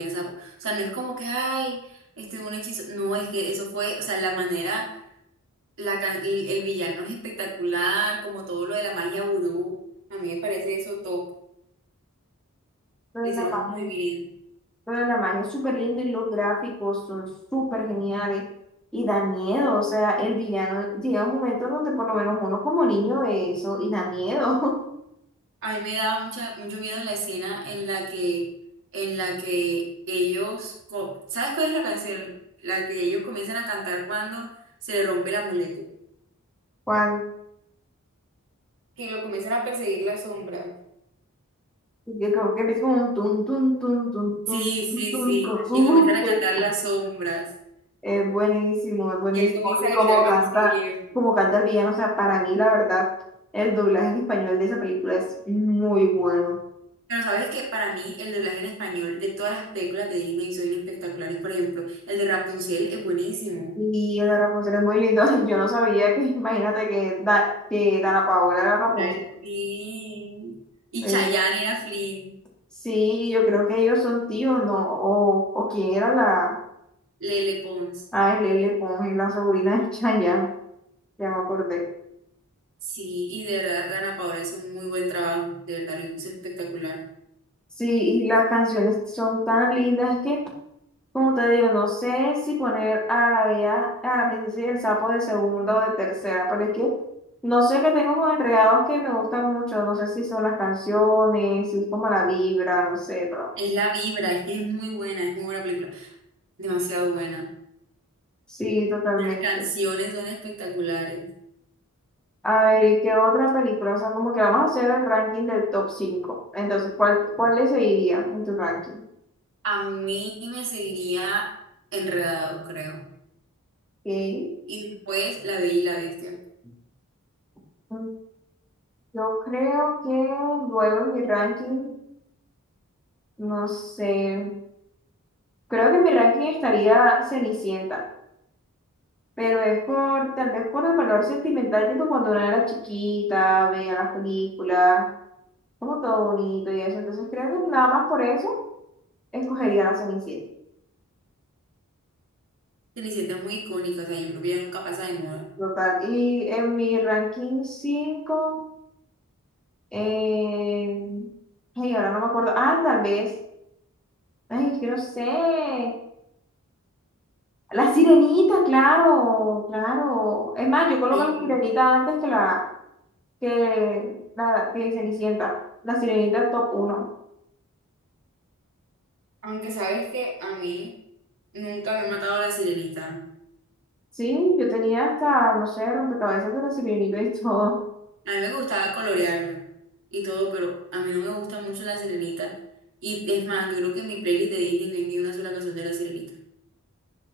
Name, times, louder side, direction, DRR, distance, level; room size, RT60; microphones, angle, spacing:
voice 1, 0.0-4.9 5.8-9.8 10.1-11.2 13.2-14.3 25.6-28.4 28.9-32.3 32.6-34.5 34.8-35.8 39.0-40.7 44.5-47.5 49.3-51.2 57.1-63.8 69.0-70.5 70.9-72.3 77.2-78.0 82.8-87.0 103.6-106.1 106.6-107.5 109.2-111.3 119.6-121.4 121.9-123.0 124.7-126.4 153.0-155.5 171.1-171.5 179.4-180.9 181.5-183.2 188.2-189.6 190.1-192.5 193.0-196.3, right 1 dB, 60° right, -2 dB, 2.2 m, -28 dB
voice 2, 13.1-13.9 14.9-18.4 18.9-24.7 36.9-37.2 42.1-44.7 45.1-46.3 48.0-50.7 51.1-53.1 53.5-56.6 63.8-69.1 71.0-71.3 72.8-76.6 78.1-80.5 81.2-81.8 87.8-90.4 91.1-96.9 97.4-103.5 108.5-109.4 112.4-116.2 116.5-119.0 124.0-124.5 127.9-128.1 129.1-131.9 133.4-134.5 135.7-138.0 139.4-145.1 145.8-148.6 149.3-150.4 155.6-158.6 159.9-161.3 161.8-163.3 164.5-165.9 167.7-172.6 173.4-175.5 175.8-177.0 184.2-187.8, left 1 dB, 5° left, -4 dB, 2.0 m, -22 dB
11.0 x 4.9 x 3.3 m, 0.78 s
head